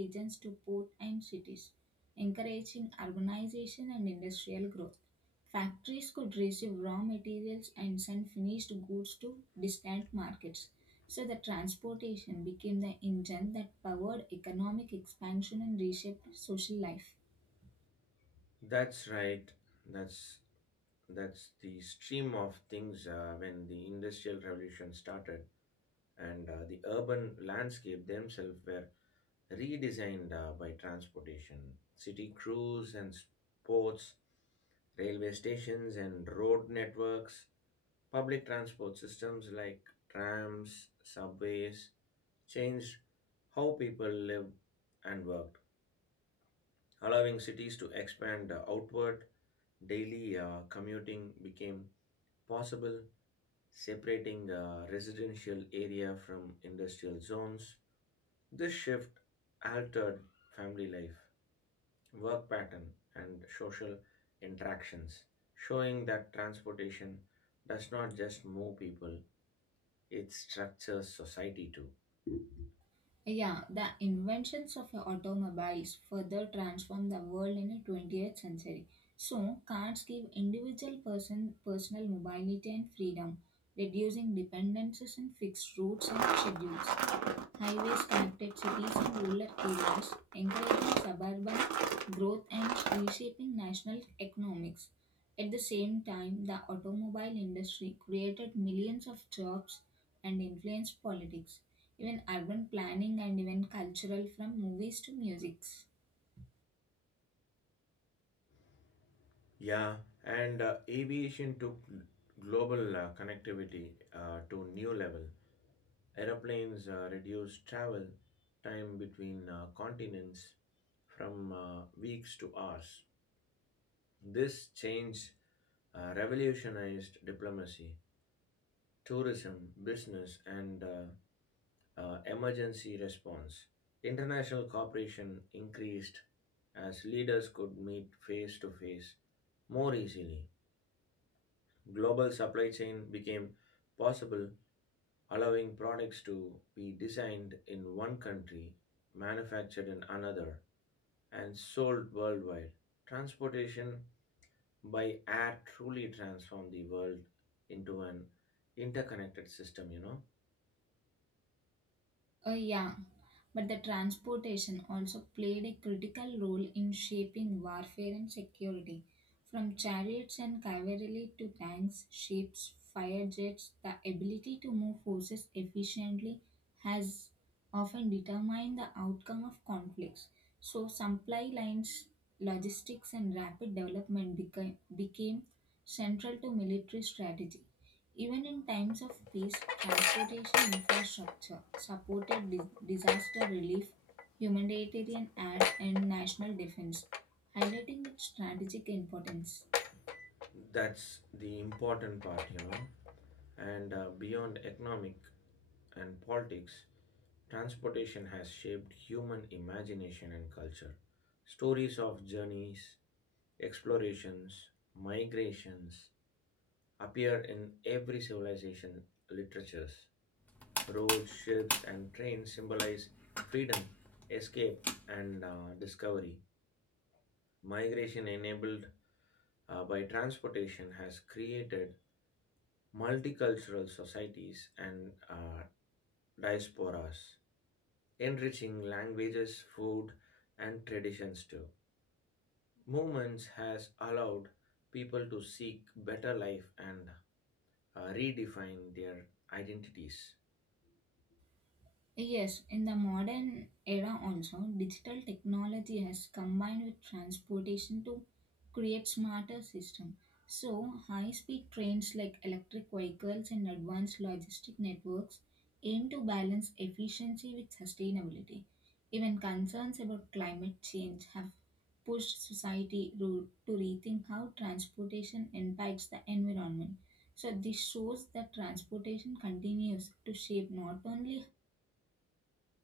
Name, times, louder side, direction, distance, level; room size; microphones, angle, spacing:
voice 1, 0.0-1.7 2.2-4.9 5.5-10.7 11.1-17.1 73.3-83.4 83.8-86.9 87.6-91.7 92.1-94.9 95.4-99.8 100.2-101.6 102.0-105.8 162.4-169.0 169.5-176.4 176.8-177.3 177.7-180.3 180.6-182.1 182.4-185.4 185.9-187.6 188.1-193.9 194.4-197.0 197.5-199.6 252.2-258.2 258.7-260.1 260.5-265.4 265.8-268.6 269.1-271.5 272.1-277.0 277.4-281.5, right 1 dB, 20° right, 0.7 m, -39 dB
voice 2, 18.6-19.5 19.9-20.4 21.1-25.4 26.2-28.9 29.5-33.2 33.6-34.1 35.0-37.4 38.1-39.8 40.1-41.9 42.5-43.0 43.5-44.5 45.0-45.5 47.0-49.3 49.8-51.8 52.5-53.1 53.7-57.7 58.5-59.1 59.6-60.2 60.5-61.2 62.1-64.0 64.4-65.2 65.6-67.2 67.7-69.2 70.1-71.9 72.3-72.7 109.6-112.1 112.4-115.3 116.1-118.1 118.6-120.5 121.1-123.0 124.2-125.3 125.9-127.9 129.1-131.2 132.0-133.6 134.0-136.2 136.7-139.1 139.7-140.4 141.9-143.5 144.0-144.6 145.3-148.7 149.1-150.6 151.3-152.7 153.1-154.0 154.8-157.2 157.7-158.3 158.8-160.2 200.5-202.9 203.6-205.2 206.0-206.8 207.5-210.9 211.5-212.9 213.6-214.7 214.9-216.1 217.0-219.0 219.3-220.0 220.9-223.1 223.5-223.9 224.3-224.8 225.1-226.4 227.6-229.0 229.7-231.9 232.9-235.7 236.4-237.4 238.2-240.2 240.6-241.7 242.9-244.5 244.9-247.2 247.9-250.3, left 5 dB, 40° left, 0.8 m, -40 dB
sound 1, 86.0-92.1 92.5-93.1, right 8 dB, 70° right, 0.6 m, -34 dB
sound 2, 188.9-191.3 191.7-191.8 192.1-193.8 194.1-194.5 194.8-194.9 195.1-196.5 196.9-197.2 197.6-198.1 198.6-198.7 199.3-199.4 199.7-200.5 200.9-201.0 201.7-201.8 202.2-203.1, left 9 dB, 85° left, 0.5 m, -34 dB
sound 3, 220.5-225.3, equal, 5° left, 0.3 m, -40 dB
2.3 x 2.3 x 2.7 m
cardioid pair, 90°, 30 cm